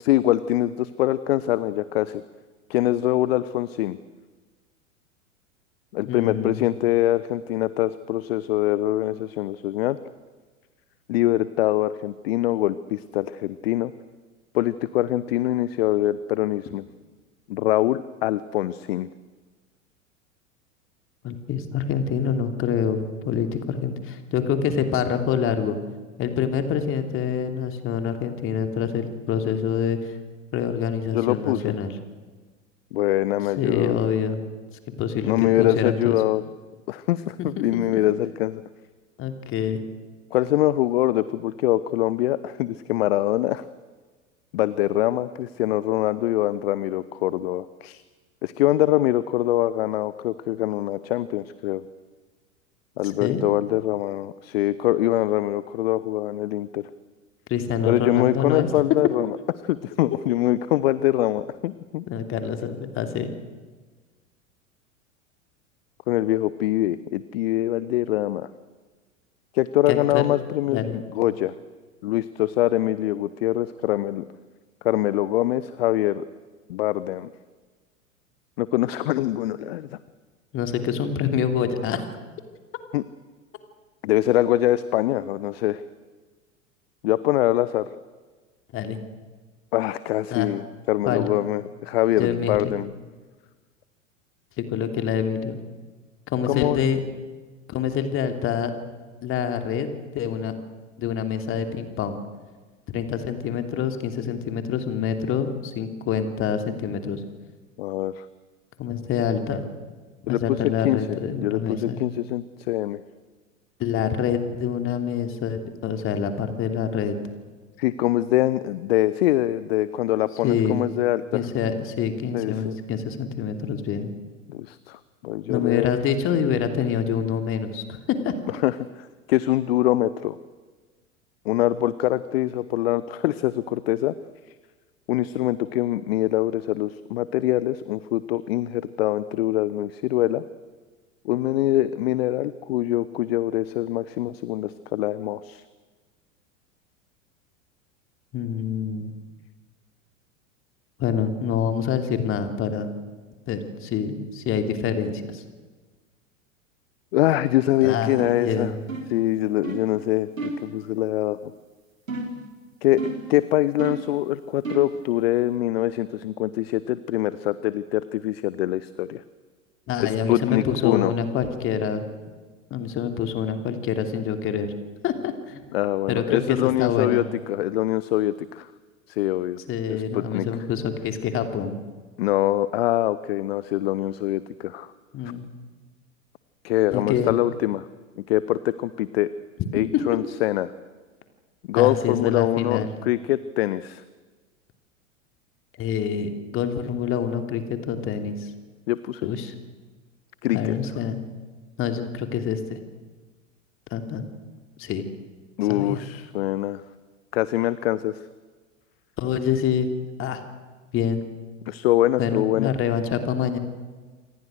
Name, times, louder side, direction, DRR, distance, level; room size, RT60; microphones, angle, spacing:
voice 1, 0.0-2.2 2.7-4.0 5.9-10.0 11.1-13.9 14.5-16.8 17.5-19.1 31.1-31.8 32.9-34.0 35.2-36.4 36.9-38.6 40.3-43.6 44.5-48.0 48.4-51.8 53.0-56.9 57.8-59.4 59.6-62.1 66.1-68.5 69.5-71.5 72.0-74.2 74.8-76.2 76.7-77.3 78.6-80.0 82.9-83.0 84.0-85.8 87.0-87.9 89.7-92.9 96.5-96.8 107.8-108.3 110.3-113.0 117.8-121.4 122.3-122.8 124.5-125.9 128.6-128.8 129.3-130.4 131.4-134.1 135.1-140.4 141.2-145.6 157.1-158.7 159.1-160.3 160.6-161.5 162.8-163.0 163.3-169.2 170.0-171.1 175.7-178.7 179.1-179.6 179.9-180.6 182.2-184.9 186.6-187.9 188.2-189.3 189.7-190.7 191.7-194.0 198.9-199.3 200.4-200.8 205.6-206.8 207.3-208.2 211.7-212.7, left 15 dB, 50° left, 17 dB, 0.9 m, -24 dB
voice 2, 6.0-6.6 21.2-25.8 26.2-30.2 30.5-31.9 33.6-34.4 35.0-36.2 37.7-38.0 39.2-39.8 53.2-53.4 57.5-58.7 62.1-63.3 69.9-70.2 70.7-71.0 80.5-82.0 88.7-89.0 90.3-90.5 91.1-91.3 92.2-92.7 94.6-95.6 96.3-97.0 97.7-98.7 99.2-99.9 100.1-100.5 101.0-102.2 102.9-107.2 108.8-109.6 110.2-112.0 113.8-117.1 120.4-120.8 121.3-124.1 125.5-128.3 148.3-149.1 151.0-152.9 153.5-155.4 157.8-158.7 169.9-172.0 172.7-174.7 175.0-175.6 176.1-177.2 179.7-181.8 185.1-185.5 186.9-187.3 191.7-192.9 195.8-198.5 199.2-199.5 200.5-201.2 201.8-202.8 203.9-204.2 204.8-205.0 205.7-206.0 209.2-209.9 210.2-210.4 210.9-211.2 212.2-213.6, left 8 dB, 30° left, 7 dB, 3.1 m, -26 dB
Sneaking Around, 158.2-158.5 158.9-159.2 159.6-159.9 160.4-160.7 162.1-162.5 163.0-163.3 163.8-164.1 164.6-165.0, right 2 dB, 80° right, 3.8 m, -32 dB
28.5 x 25.5 x 6.6 m, 1.4 s
figure-of-eight pair, 90°, 40 cm